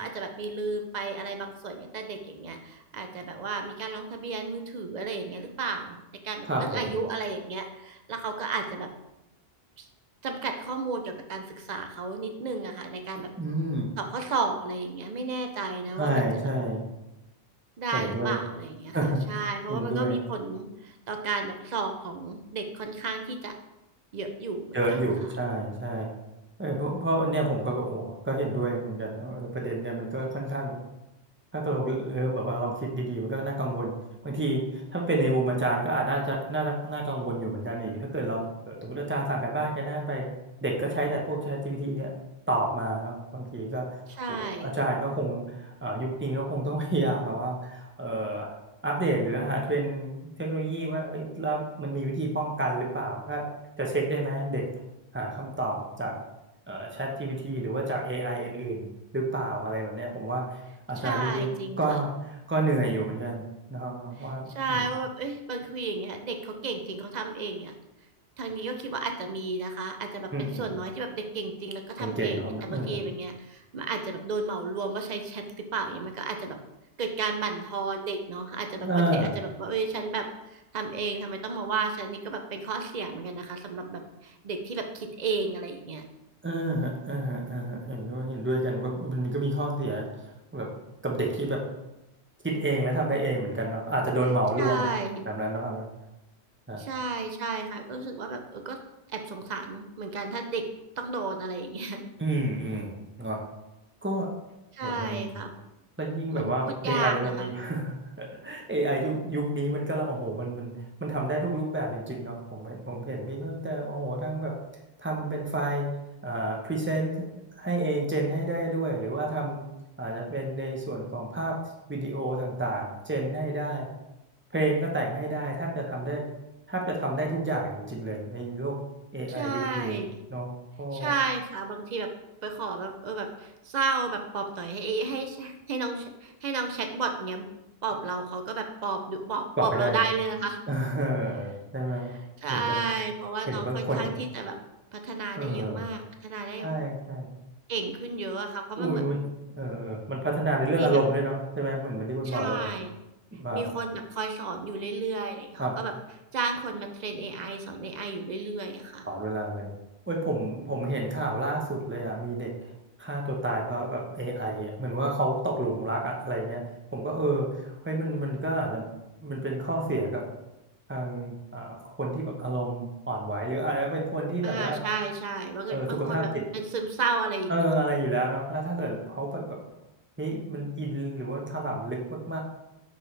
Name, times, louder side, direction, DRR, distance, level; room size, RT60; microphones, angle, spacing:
voice 1, 0.0-8.9 9.8-9.9 10.2-13.3 14.0-16.3 17.8-23.5 24.1-25.0 44.2-44.7 61.0-62.0 64.2-64.3 64.5-67.7 68.4-76.6 77.0-86.0 94.6-95.3 96.8-98.8 99.1-100.7 101.0-102.0 104.7-105.5 106.3-107.5 129.3-130.2 130.9-132.1 132.4-137.4 137.8-140.6 142.0-144.6 144.9-146.7 147.7-149.1 150.8-151.0 152.2-152.9 153.5-155.9 156.3-159.1 174.4-177.8, right 4 dB, 45° right, 5 dB, 0.7 m, -33 dB
voice 2, 6.5-6.9 13.3-13.9 16.0-16.8 17.9-18.4 18.9-20.2 24.7-26.1 26.6-30.8 31.5-33.9 34.2-40.3 40.6-42.1 42.5-44.0 44.3-48.6 48.8-53.4 53.8-54.7 55.1-56.1 56.7-58.9 59.1-60.6 60.9-61.5 61.8-63.4 63.7-64.8 70.3-70.7 72.0-73.0 78.8-79.4 86.4-90.1 90.5-90.7 91.0-91.6 92.4-94.9 95.2-95.9 96.7-96.8 102.2-103.4 104.0-104.3 104.8-105.3 106.0-110.7 111.0-114.5 115.0-115.9 116.2-117.3 117.6-119.6 120.0-121.6 121.9-123.9 124.5-126.2 126.7-128.7 129.1-130.0 130.3-130.5 130.8-131.1 139.6-140.0 140.7-142.2 142.5-142.8 143.4-144.1 145.4-145.8 146.6-147.3 148.8-149.2 149.5-152.6 153.3-153.7 155.6-155.7 159.0-159.7 160.1-162.7 163.0-166.6 166.9-168.9 169.2-170.2 170.9-174.8 175.7-176.4 177.5-179.6 180.2-182.4, right 2 dB, 10° right, -1 dB, 0.8 m, -29 dB
5.7 x 5.4 x 3.3 m, 0.93 s
omnidirectional pair, 1.1 m